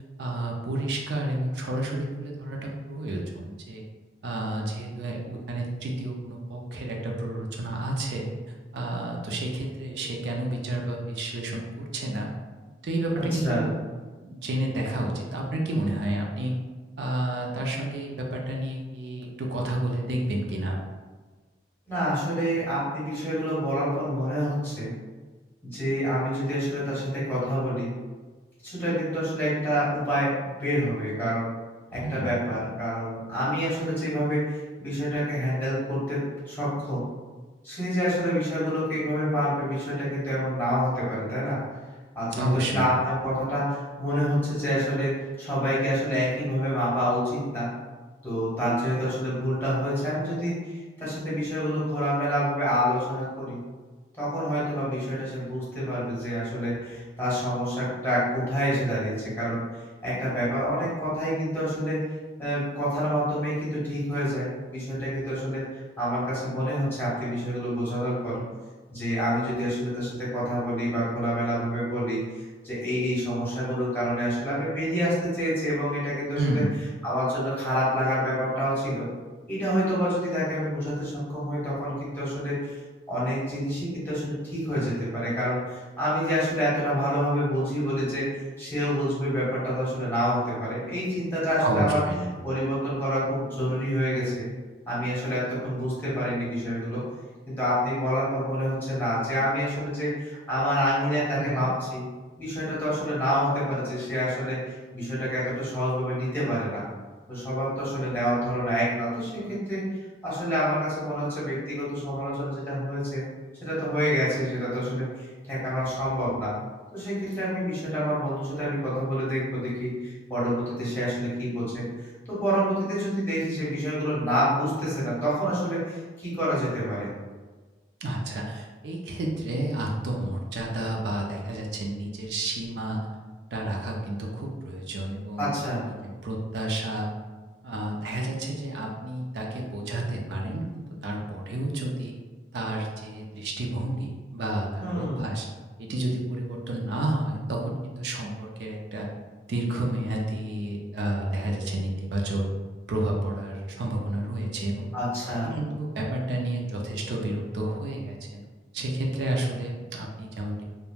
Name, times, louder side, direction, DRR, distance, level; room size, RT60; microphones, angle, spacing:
voice 1, 0.2-3.8 4.2-8.3 8.7-12.3 12.8-16.5 17.0-20.8 31.9-32.4 42.4-43.0 76.4-76.7 91.6-92.3 101.3-101.7 128.0-133.0 133.5-135.6 136.0-137.1 137.6-142.1 142.5-145.5 145.8-149.1 149.5-152.4 152.9-154.9 155.4-158.4 158.7-160.6, right 1 dB, 70° right, 0 dB, 0.4 m, -30 dB
voice 2, 13.2-13.6 21.9-24.9 25.7-27.9 28.6-30.3 30.6-31.5 31.9-36.2 36.4-37.0 37.6-41.6 42.1-45.1 45.4-47.7 48.2-53.6 54.2-59.6 60.0-62.0 62.4-68.4 68.9-76.6 77.0-79.1 79.5-82.7 83.1-92.0 92.4-94.5 94.9-97.0 97.5-102.0 102.4-106.8 107.3-109.9 110.2-113.3 113.6-116.5 116.9-127.1 135.4-135.9 144.8-145.2 154.9-155.6, equal, 15° left, -9 dB, 1.1 m, -27 dB
3.2 x 2.1 x 2.3 m, 1.3 s
head